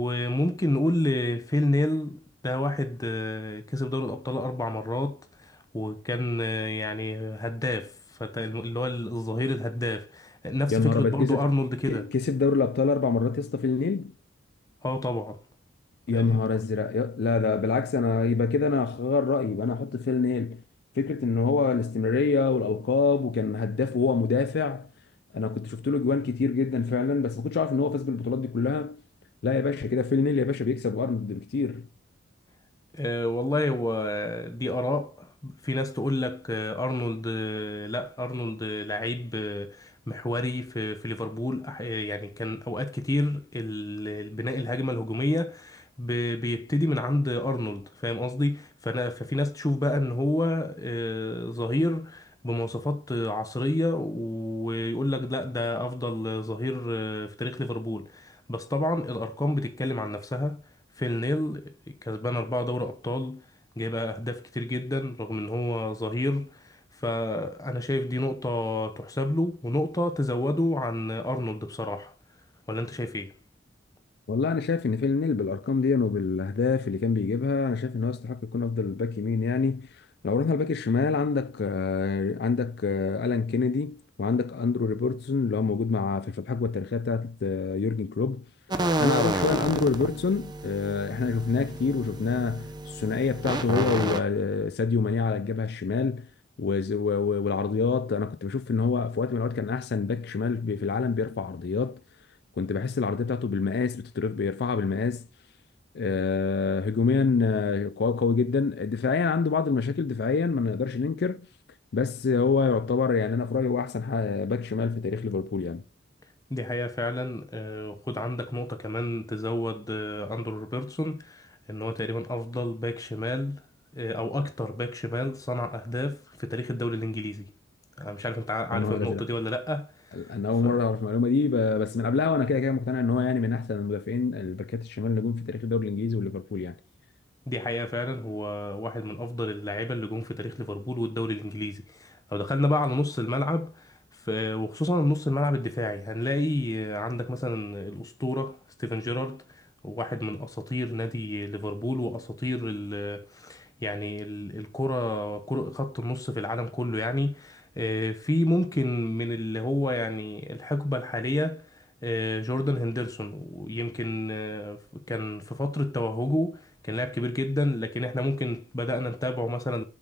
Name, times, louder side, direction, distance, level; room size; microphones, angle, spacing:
voice 1, 0.0-12.1 14.8-15.4 16.1-16.4 32.9-60.6 61.0-63.4 63.8-72.1 72.7-73.3 116.5-123.6 123.9-127.5 128.0-129.9 130.2-130.3 130.6-130.8 137.5-169.8, left 1 dB, 20° left, 0.7 m, -29 dB
voice 2, 10.7-11.5 11.9-14.1 16.1-20.6 21.0-24.9 25.3-29.0 29.4-31.9 74.3-88.4 89.0-96.3 96.6-102.0 102.6-105.3 105.9-111.5 111.9-115.8 128.7-129.3 130.1-136.8, left 4 dB, 55° left, 0.4 m, -26 dB
sound 1, 88.7-94.2, right 2 dB, 20° right, 0.7 m, -30 dB
7.3 x 3.8 x 6.3 m
head